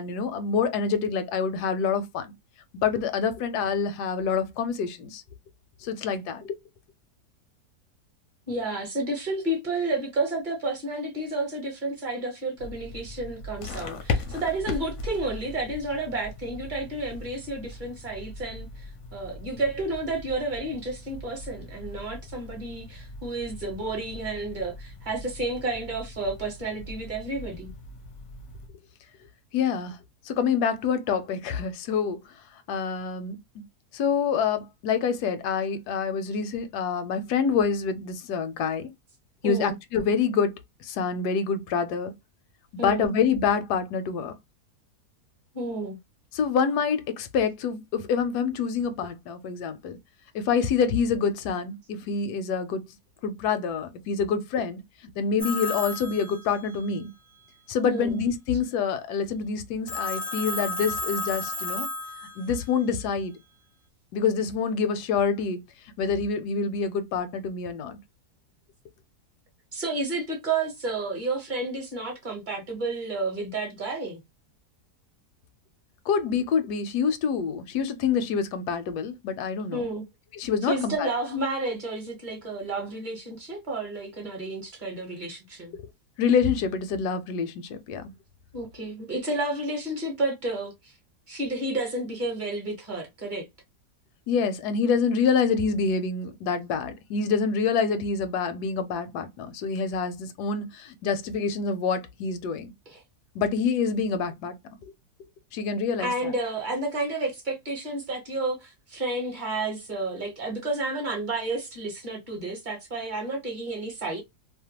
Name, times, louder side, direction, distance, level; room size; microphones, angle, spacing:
voice 1, 0.0-2.3 2.7-5.2 5.8-6.5 29.5-30.0 30.3-32.2 32.7-33.6 33.9-38.9 39.4-40.5 40.8-42.1 42.7-44.3 46.3-50.0 50.3-52.8 53.2-54.8 55.2-57.1 57.7-61.9 62.4-63.3 64.1-65.6 66.0-68.0 76.1-79.9 80.4-81.1 86.2-88.1 94.3-102.7 103.3-104.5 105.5-106.3, left 6 dB, 80° left, 1.1 m, -26 dB
voice 2, 8.5-27.7 39.4-39.8 42.8-43.1 45.5-46.0 57.8-58.2 69.7-74.2 79.7-80.1 80.7-85.7 88.5-90.9 91.3-93.5 102.9-103.0 106.0-114.2, right 2 dB, 35° right, 1.0 m, -31 dB
sound 1, 12.6-28.7, left 3 dB, 60° left, 0.8 m, -39 dB
Telephone, 55.4-56.9 59.9-62.7, left 2 dB, 30° left, 0.4 m, -33 dB
2.8 x 2.1 x 2.8 m
omnidirectional pair, 1.7 m